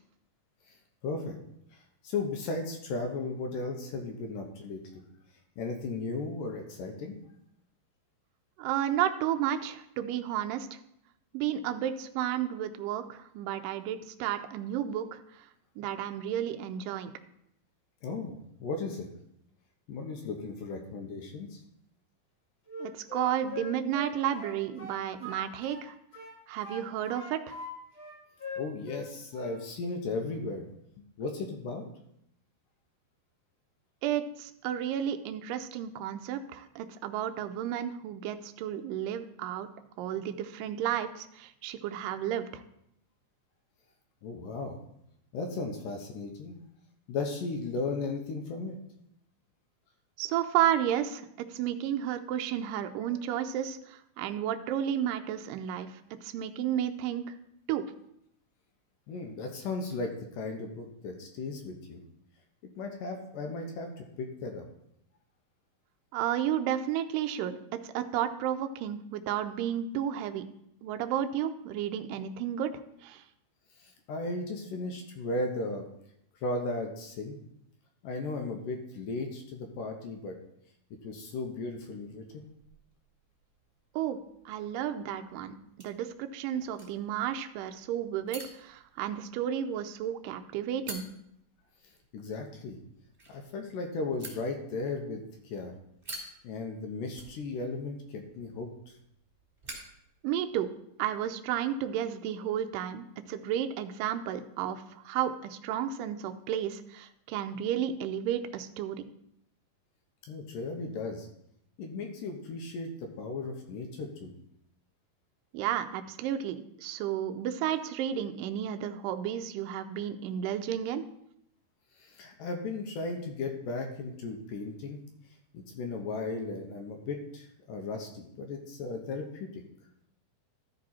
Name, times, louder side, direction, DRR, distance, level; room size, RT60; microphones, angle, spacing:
voice 1, 1.0-1.4 1.7-5.1 5.6-7.2 18.0-19.1 19.9-21.6 28.6-30.6 31.2-31.9 44.2-44.8 45.3-46.6 47.1-48.8 59.1-62.0 62.8-64.7 73.8-75.9 76.4-77.4 78.0-80.4 81.0-82.5 92.1-92.8 93.3-95.7 96.4-98.7 110.2-111.3 111.8-114.3 122.0-125.0 125.5-129.6, left 3 dB, 75° left, 3 dB, 2.2 m, -36 dB
voice 2, 8.6-10.8 11.3-15.5 15.8-17.1 22.8-26.0 26.5-27.6 34.0-39.7 40.0-42.6 50.2-55.9 56.2-57.2 57.7-57.8 66.1-70.5 70.8-72.7 73.0-73.2 83.9-84.2 84.5-91.1 100.2-100.7 101.0-109.0 115.5-121.0, right 10 dB, 85° right, 8 dB, 1.9 m, -32 dB
Wind instrument woodwind instrument, 22.7-25.8 26.1-27.7 28.0-29.1 29.3-29.6, left 2 dB, 25° left, 1.6 m, -41 dB
sound 1, 81.2-100.8, right 1 dB, 15° right, 2.3 m, -51 dB
13.0 x 5.2 x 4.2 m, 0.76 s
omnidirectional pair, 4.5 m